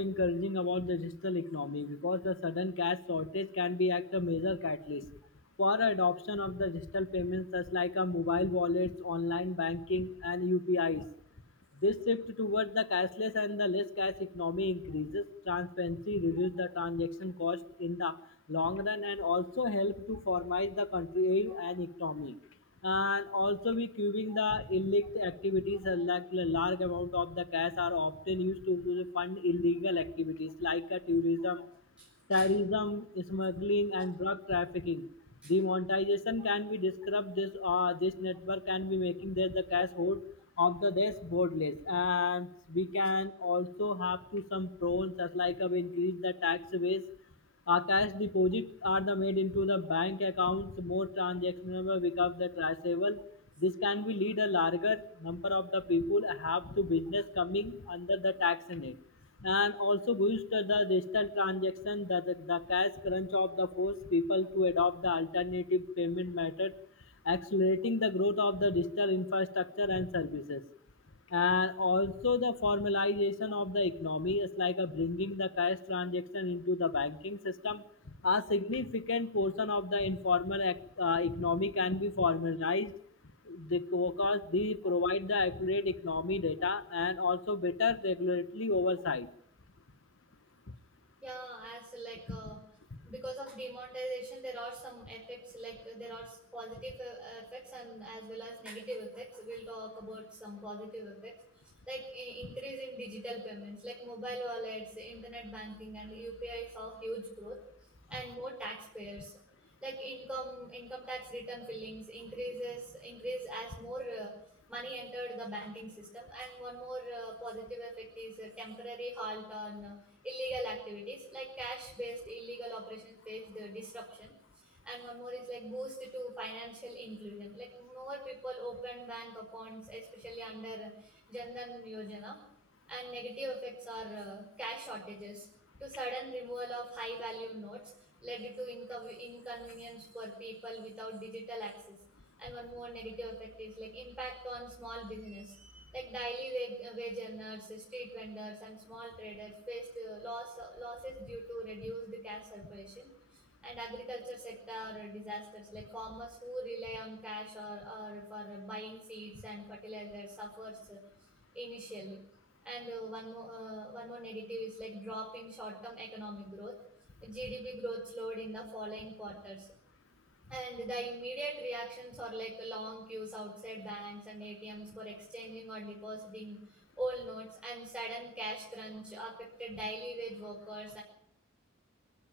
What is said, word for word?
encouraging about the digital economy because the sudden cash shortage can be act a major catalyst for adoption of the digital payments such like a mobile wallets, online banking and U P Is. This shift towards the cashless and the less cash economy increases transparency, reduces the transaction cost in the long run, and also help to formalize the country and economy. And also, we curbing the illegal activities uh, like a large amount of the cash are often used to, to fund illegal activities like uh, tourism, terrorism, smuggling, and drug trafficking. Demonetization can be disrupt this uh, this network can be making there the cash hold of the desk borderless, and we can also have to some pros as like uh, increase the tax base. Our cash deposits are the made into the bank accounts more transactionable become the traceable. This can be lead a larger number of the people have to business coming under the tax net and also boost the digital transaction that the, the cash crunch of the force people to adopt the alternative payment method accelerating the growth of the digital infrastructure and services and also the formalization of the economy is like a bringing the cash transaction into the banking system. A significant portion of the informal ec- uh, economy can be formalized the because they provide the accurate economy data and also better regulatory oversight. Yeah, as like uh, because of demonetization, there are some effects, like uh, there are s- positive uh, effects and as well as negative effects. We'll talk about some positive effects, like i- increase in digital payments, like mobile wallets, internet banking, and U P I saw huge growth, and more taxpayers. Like income income tax return fillings increases increase as more uh, money entered the banking system. And one more uh, positive effect is a temporary halt on uh, illegal activities, like cash based illegal operations faced uh, disruption. And one more is like boost to financial inclusion, like more people open bank accounts, especially under Jan Dhan Yojana. And negative effects are uh, cash shortages to sudden removal of high value notes led to inco- inconvenience for people without digital access. And one more negative effect is like impact on small business, like daily wage, wage earners, street vendors, and small traders faced uh, loss losses due to reduced cash circulation. And agriculture sector disasters, like farmers who rely on cash or, or for buying seeds and fertilizers suffers uh, initially. And uh, one more uh, one more negative is like drop in short term economic growth. G D P growth slowed in the following quarters, and the immediate reactions are like long queues outside banks and A T Ms for exchanging or depositing old notes, and sudden cash crunch affected daily wage workers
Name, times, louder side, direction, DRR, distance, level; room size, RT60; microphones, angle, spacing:
voice 1, 0.0-5.1 5.6-11.1 11.8-18.2 18.5-22.4 22.8-31.7 32.3-35.1 35.4-40.2 40.6-47.0 47.7-53.2 53.6-58.9 59.4-66.7 67.2-70.6 71.3-77.8 78.2-82.9 83.4-89.3 92.3-92.4, left 3 dB, 75° left, 14 dB, 1.2 m, -31 dB
voice 2, 32.0-32.5 35.4-35.5 74.6-74.7 84.8-84.9 91.2-92.6 93.0-101.3 101.9-107.6 108.1-109.3 109.8-114.3 114.7-120.0 120.2-124.3 124.7-132.4 132.9-135.5 135.8-137.8 138.2-142.0 142.4-161.0 161.5-162.2 162.6-166.7 167.2-169.7 170.5-181.0, right 1 dB, 5° right, -3 dB, 5.6 m, -42 dB
28.5 x 12.0 x 9.1 m, 0.70 s
head